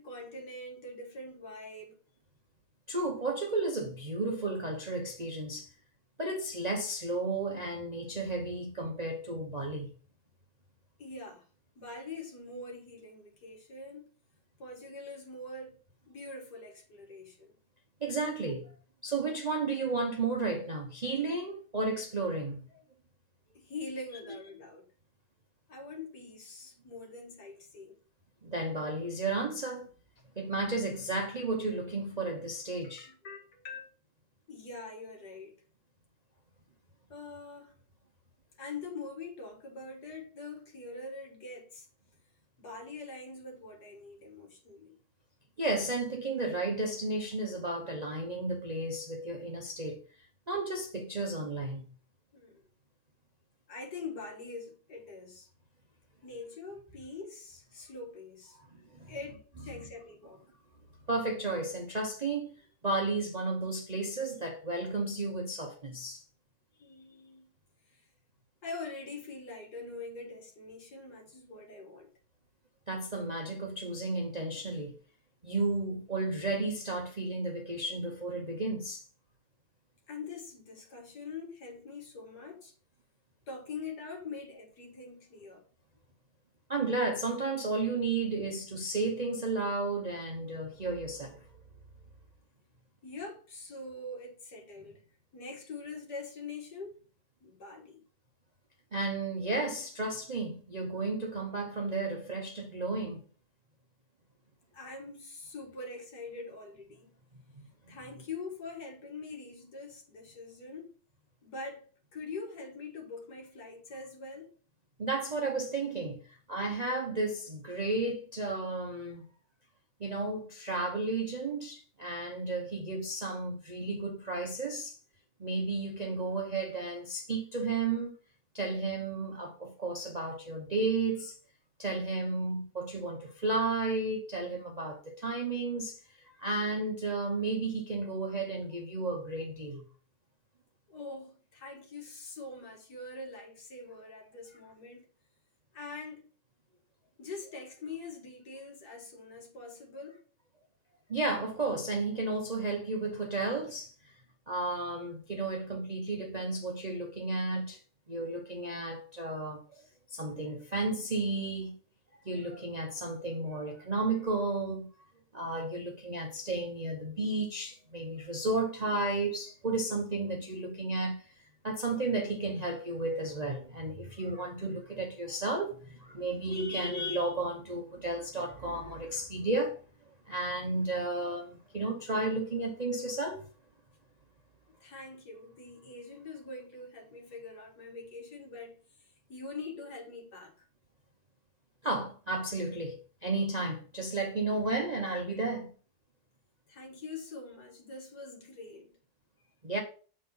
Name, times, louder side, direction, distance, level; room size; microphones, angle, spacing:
voice 1, 0.0-2.0 11.0-11.5 11.8-14.1 14.6-15.8 16.1-17.5 23.5-24.9 25.7-28.0 32.8-33.9 34.5-35.6 37.1-37.8 38.6-41.9 42.6-45.0 52.3-52.7 53.7-55.5 56.2-58.6 59.1-60.4 66.8-67.5 67.9-68.0 68.6-72.1 80.1-82.7 83.5-85.6 93.0-95.0 95.3-97.0 97.4-98.0 104.7-107.2 107.9-110.9 111.4-111.8 112.1-114.5 140.9-145.1 145.7-146.2 147.2-150.2 184.8-190.5 196.7-199.0, left 3 dB, 65° left, 2.3 m, -44 dB
voice 2, 2.9-5.7 6.2-9.9 18.0-18.7 19.0-22.7 28.4-29.9 30.4-33.1 45.6-50.0 50.5-51.9 58.6-59.1 59.7-59.9 61.1-66.2 72.9-74.9 75.4-79.0 86.7-91.4 98.9-103.2 107.5-107.7 115.0-119.3 120.0-125.0 125.4-128.1 128.5-131.4 131.8-139.8 151.1-154.1 154.5-157.8 158.1-161.8 162.2-164.9 165.3-179.8 180.3-183.5 191.8-195.7 199.6-199.8, right 2 dB, 35° right, 0.6 m, -33 dB
7.5 x 4.1 x 5.4 m
omnidirectional pair, 1.9 m